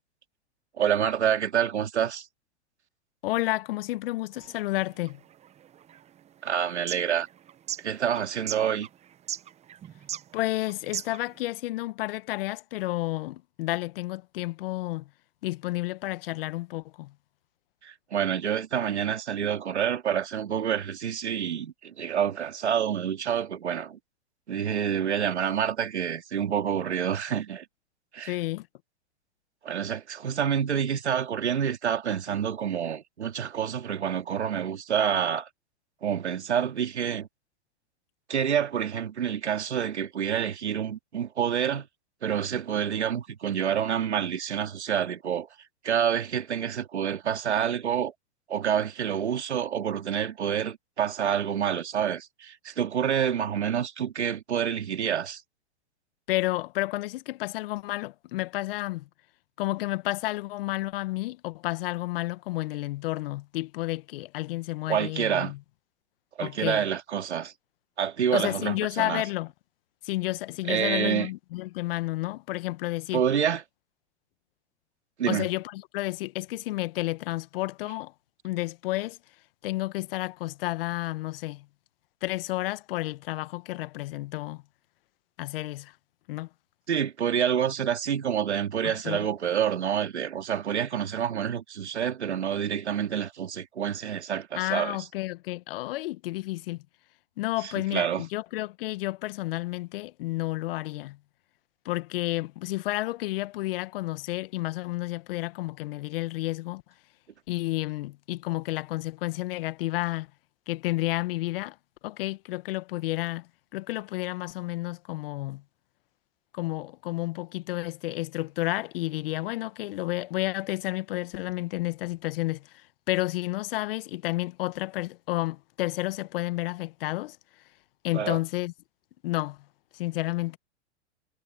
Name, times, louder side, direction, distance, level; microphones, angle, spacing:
voice 1, 0.7-2.3 6.4-7.3 7.8-8.9 17.8-24.0 24.5-27.6 28.1-28.4 29.6-35.5 36.0-37.3 38.3-41.9 42.2-48.1 48.5-55.4 64.9-65.5 66.4-67.5 68.0-69.2 70.6-71.3 73.1-73.6 75.2-75.5 86.9-95.1 97.6-98.2 128.1-128.4, right 8 dB, 80° right, 3.3 m, -28 dB
voice 2, 3.2-5.2 10.3-15.1 15.4-17.1 28.3-28.7 56.3-59.1 59.6-65.6 66.4-66.8 68.3-69.5 70.0-73.2 75.3-78.1 78.4-79.2 79.6-81.7 82.2-84.6 85.4-85.9 86.3-86.5 88.8-89.3 94.5-96.8 97.4-101.2 101.8-106.8 107.5-110.3 110.7-111.8 112.0-115.6 116.5-127.4 128.0-128.7 129.2-129.6 129.9-130.6, left 18 dB, 55° left, 1.4 m, -31 dB
sound 1, 4.3-11.4, right 10 dB, 20° right, 0.8 m, -39 dB
hypercardioid pair, 105°, 33 cm